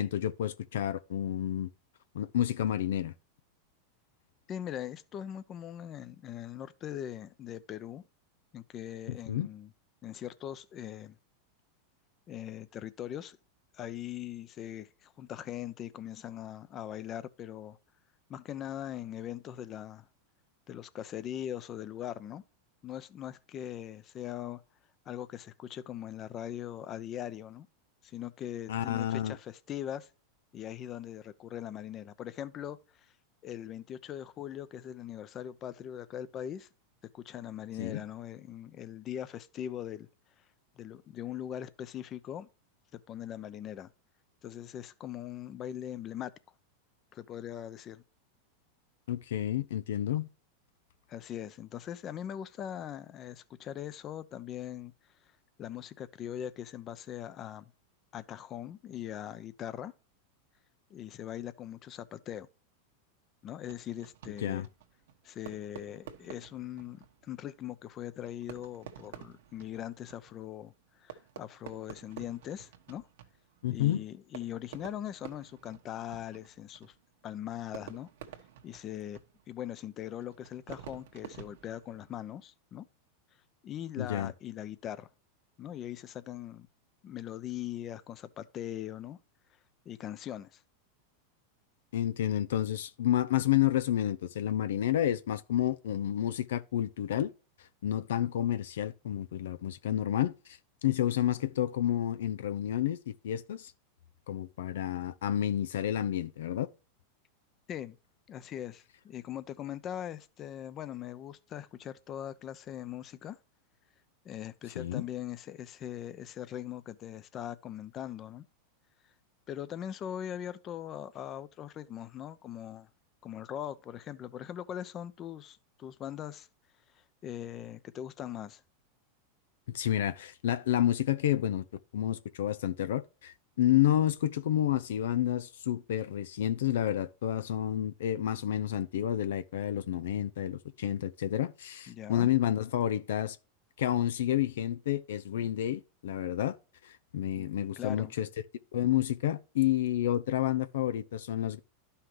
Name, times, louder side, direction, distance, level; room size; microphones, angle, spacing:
voice 1, 0.0-1.7 2.1-3.1 9.1-9.5 28.7-29.4 37.8-38.0 49.1-50.3 64.4-64.7 73.6-74.0 84.0-84.3 91.9-97.3 97.8-103.7 104.3-106.7 114.8-115.0 129.7-131.7 131.9-143.4 143.8-146.6 146.8-148.3 148.7-151.6, left 11 dB, 80° left, 0.5 m, -30 dB
voice 2, 4.5-8.0 8.5-9.7 10.0-11.2 12.3-13.4 13.7-17.8 18.3-20.1 20.7-22.4 22.8-24.6 25.1-27.7 28.0-30.1 30.5-32.8 33.4-36.7 37.1-40.1 40.8-42.5 42.9-43.9 44.4-46.3 47.1-48.0 51.1-54.9 55.6-57.7 58.1-59.9 60.9-62.5 63.4-64.7 65.2-70.7 71.0-73.0 73.7-76.9 77.2-78.1 78.6-79.2 79.5-82.9 83.6-85.1 85.6-86.7 87.0-89.2 89.9-90.6 107.7-108.0 108.3-113.4 114.2-118.4 119.5-122.9 123.2-126.5 127.2-128.6 141.9-142.3 147.8-148.1, left 11 dB, 35° left, 0.7 m, -41 dB
Fireworks, 63.6-82.4, right 9 dB, 75° right, 1.3 m, -51 dB
11.5 x 5.7 x 3.0 m
hypercardioid pair, 125°, 0 cm